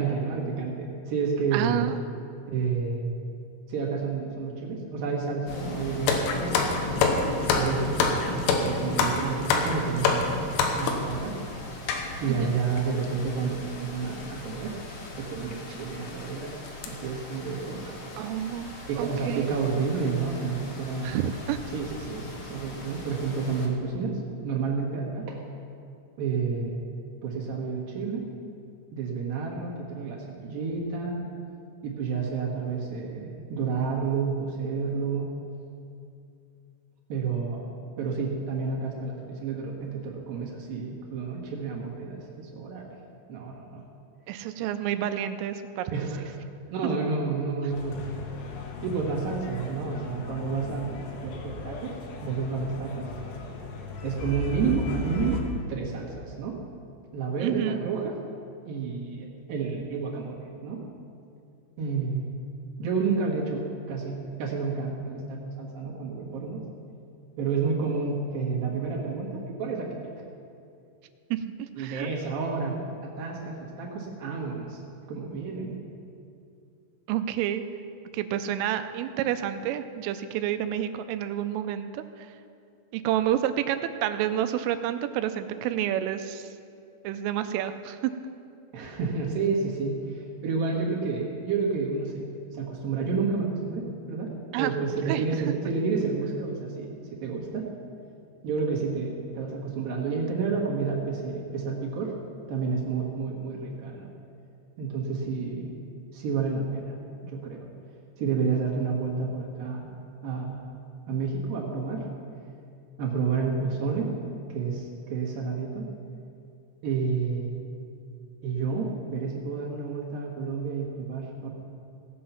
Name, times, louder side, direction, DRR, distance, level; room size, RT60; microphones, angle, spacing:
voice 1, 0.0-1.8 2.4-3.1 3.7-6.7 7.6-10.4 10.7-11.3 12.2-14.8 15.1-18.1 18.9-21.2 21.7-24.2 24.4-25.4 26.2-26.8 27.2-28.2 28.9-31.2 31.8-35.3 37.1-37.7 38.0-43.0 43.3-43.9 45.9-46.3 46.7-48.3 48.8-52.0 52.2-53.1 54.0-55.4 55.7-56.6 57.1-58.1 58.7-60.8 61.8-62.3 62.8-66.6 67.4-69.9 71.7-74.8 75.1-75.8 88.7-94.3 94.6-96.9 97.2-97.7 98.4-102.1 102.5-104.1 104.8-105.7 106.1-106.9 107.2-107.6 108.2-109.9 110.2-110.7 111.1-112.0 113.0-114.1 114.5-115.9 116.8-117.5 118.4-121.5, right 5 dB, 60° right, -2 dB, 2.7 m, -30 dB
voice 2, 1.5-2.0 12.3-12.6 18.2-18.7 19.0-19.5 21.0-21.6 44.3-45.9 57.4-57.8 71.3-72.1 77.1-77.6 78.1-82.3 82.9-86.5 87.0-88.1 94.5-94.7 95.1-95.3, right 11 dB, 85° right, 9 dB, 3.1 m, -29 dB
sound 1, 5.4-23.7, left 2 dB, 55° left, 2.3 m, -39 dB
sound 2, 6.1-11.1 11.9-12.1 12.8-12.9 13.0-13.2 14.2-14.4 14.9-15.0 15.5-15.6 16.0-16.3 16.6-16.9, left 4 dB, 90° left, 3.6 m, -25 dB
sound 3, 47.7-55.4, left 3 dB, 75° left, 3.6 m, -37 dB
18.0 x 7.5 x 5.8 m, 2.5 s
omnidirectional pair, 5.8 m